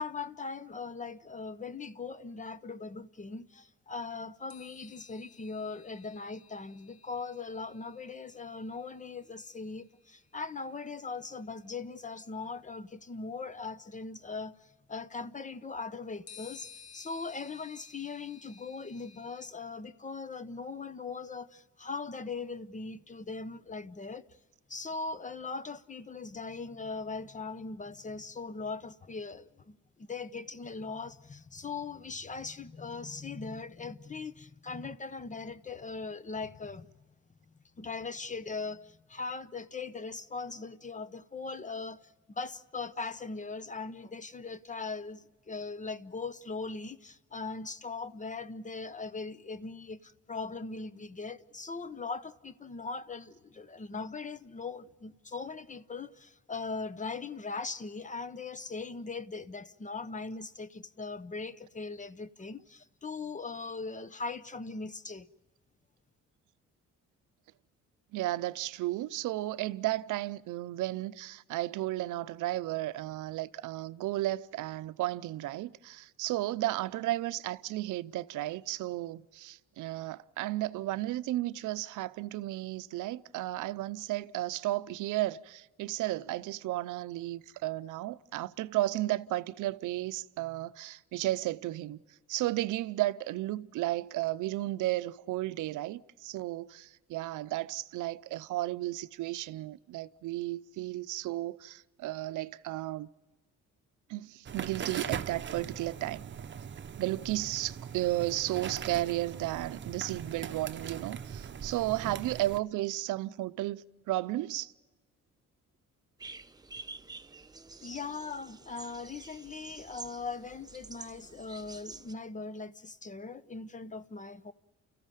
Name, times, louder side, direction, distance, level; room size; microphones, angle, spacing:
voice 1, 0.0-24.3 24.7-36.9 37.8-65.3 117.8-124.5, left 4 dB, 25° left, 0.7 m, -40 dB
sound 1, 4.5-10.1 11.4-11.5 16.3-19.5, left 7 dB, 50° left, 1.9 m, -55 dB
voice 2, 68.1-92.0 92.3-103.1 104.1-106.2 107.0-114.7, right 16 dB, 85° right, 0.7 m, -33 dB
sound 2, 104.5-112.6, right 7 dB, 40° right, 0.8 m, -41 dB
sound 3, 116.2-122.1, right 3 dB, 15° right, 0.8 m, -48 dB
30.0 x 14.5 x 9.0 m
cardioid pair, 90°, 30 cm